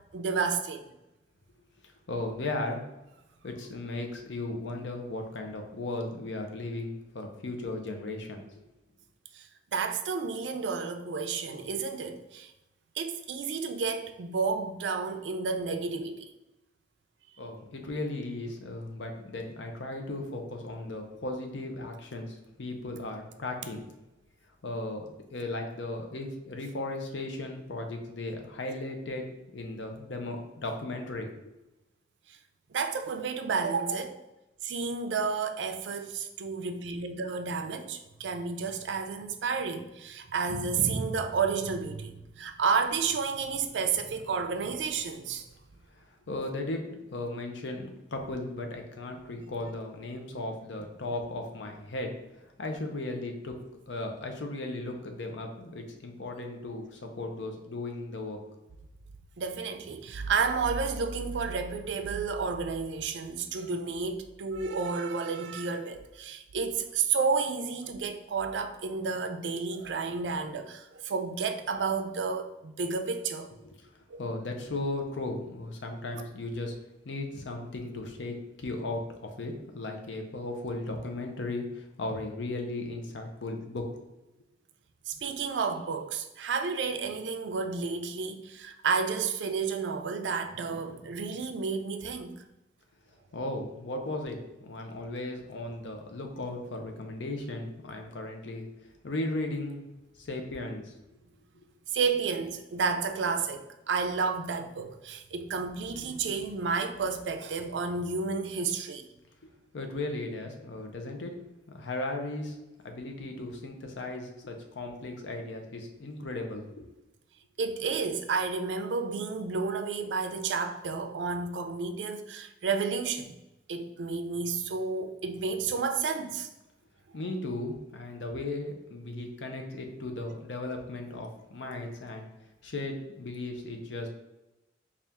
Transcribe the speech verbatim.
devastating. Oh, yeah, it makes you wonder what kind of world we are leaving for future generations. That's the million dollar question, isn't it? It's easy to get bogged down in the negativity. Oh, it really is, uh, but then I try to focus on the positive actions people are tracking, uh, uh, like the if reforestation projects they highlighted in the demo documentary. That's a good way to balance it. Seeing the efforts to repair the damage can be just as inspiring as uh, seeing the original beauty. Are they showing any specific organizations? Uh, they did uh, mention couple, but I can't recall the names off the top of my head. I should really took. Uh, I should really look them up. It's important to support those doing the work. Definitely. I am always looking for reputable organizations to donate to or volunteer with. It's so easy to get caught up in the daily grind and forget about the bigger picture. Oh, that's so true. Uh, Sometimes you just need something to shake you out of it, like a powerful documentary or a really insightful book. Speaking of books, have you read anything good lately? I just finished a novel that uh, really made me think. Oh, what was it? I'm always on the lookout for recommendation. I'm currently rereading Sapiens. Sapiens, that's a classic. I loved that book. It completely changed my perspective on human history. It really does, uh, doesn't it? Harari's ability to synthesize such complex ideas is incredible. It is. I remember being blown away by the chapter on cognitive revolution. It made me so it made so much sense. Me too, and the way he connects it to the development of minds and shared beliefs is just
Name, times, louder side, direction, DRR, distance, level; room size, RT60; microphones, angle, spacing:
voice 1, 0.1-0.8 9.3-12.5 13.0-16.3 32.3-32.4 32.7-34.2 34.6-45.5 59.4-73.5 74.1-74.2 85.1-92.4 101.9-109.1 117.6-123.4 123.7-126.5, right 5 dB, 75° right, 7 dB, 0.4 m, -31 dB
voice 2, 2.1-2.8 3.4-8.5 17.4-23.8 24.6-29.3 29.5-31.3 46.3-46.8 47.1-53.6 53.9-58.4 73.6-73.9 74.2-76.7 77.0-83.8 93.3-99.9 100.2-100.9 109.7-111.3 111.7-112.6 112.8-116.8 127.1-132.3 132.6-134.1, left 2 dB, 80° left, 4 dB, 0.6 m, -36 dB
4.2 x 2.4 x 3.4 m, 0.97 s
head